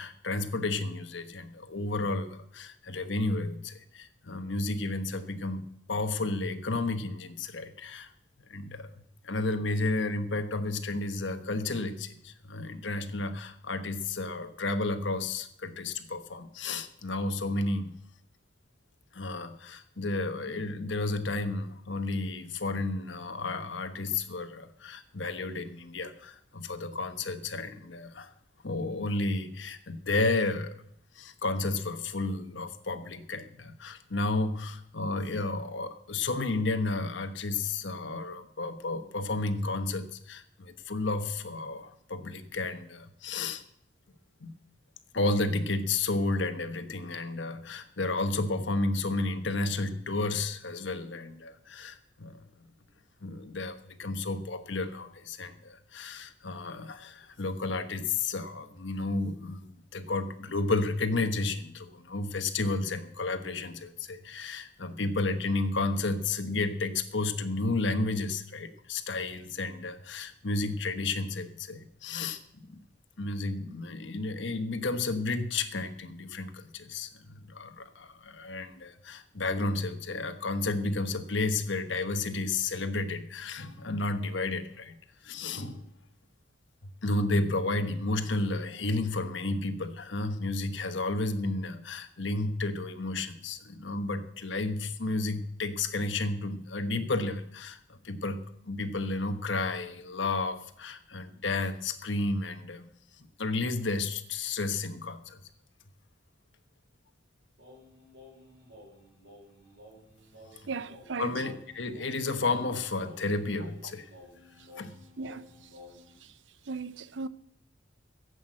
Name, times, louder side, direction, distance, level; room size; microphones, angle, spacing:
voice 1, 0.0-8.1 8.5-17.9 19.1-28.3 28.6-30.8 31.1-43.6 44.4-44.5 45.1-52.4 53.2-72.7 73.2-84.9 85.2-85.9 87.0-102.9 103.4-105.4 111.2-114.1 114.8-114.9, left 2 dB, 85° left, 1.2 m, -32 dB
Singing, 107.6-116.2, left 2 dB, 65° right, 6.2 m, -53 dB
voice 2, 110.7-111.3 115.2-115.4 116.7-117.3, right 4 dB, 85° right, 0.6 m, -36 dB
13.0 x 8.2 x 7.6 m
head